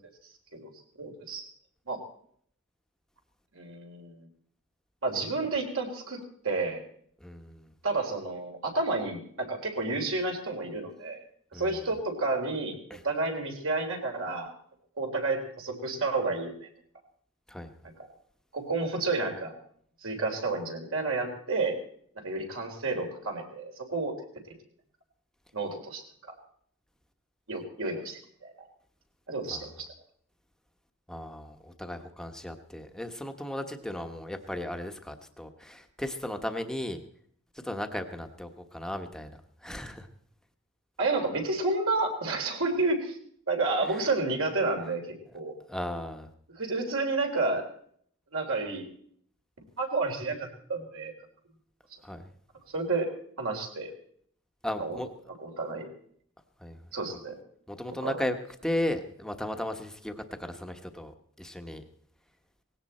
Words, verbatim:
ですけど、そうですね。まあ、うーん。まあ自分で一旦作って、うん。ただその、頭になんか結構優秀な人もいるので、うそういう人ん。とかにお互いに見せ合いながら、ここお互い補足した方がいいよねとか、はい。なんか、ここもうちょいなんか追加した方がいいんじゃないみたいなのをやって、なんかより完成度を高めて、そこを徹底的になんか、ノートとしてなんか、よ、良いようにしていくみたいな、そういうことしてましたね。ああ、お互い補完し合って。え、その友達っていうのはもう、やっぱりあれですか、ちょっと、テストのために、ちょっと仲良くなっておこうかな、みたいな。あ、いやなんか別にそんな、そういう、なんか僕そういうの苦手なんで結構、あふ普通になんか、仲良い、仲悪い人いなかったんで、あ、はい。なんかそれで話して、あ、なんかお、も、なんかお互い、はいはい。そうですね。もともと仲なんか、良くて、まあ、たまたま成績良かったからその人と一緒に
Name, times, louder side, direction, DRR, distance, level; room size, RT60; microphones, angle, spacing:
voice 1, 1.0-1.4 1.9-2.0 3.5-4.3 5.0-6.2 6.4-6.8 7.8-11.2 11.5-14.5 15.0-16.7 18.5-19.6 20.0-21.8 22.1-24.4 25.5-26.3 27.5-28.5 29.3-29.9 41.0-43.2 43.5-45.5 46.6-47.6 48.3-48.9 49.8-51.1 52.7-53.1 53.4-53.9 54.8-55.0 55.4-55.9 56.9-57.4 58.0-58.2, right 3 dB, 60° right, 2 dB, 3.5 m, -30 dB
voice 2, 7.2-7.7 11.5-11.8 12.9-13.0 17.5-17.7 29.5-29.7 31.1-37.0 37.6-40.1 43.8-44.0 45.7-46.3 52.0-52.3 54.6-55.1 56.6-56.8 57.7-58.4 58.6-61.8, left 1 dB, 5° left, 6 dB, 1.2 m, -36 dB
18.5 x 16.5 x 4.3 m, 0.63 s
head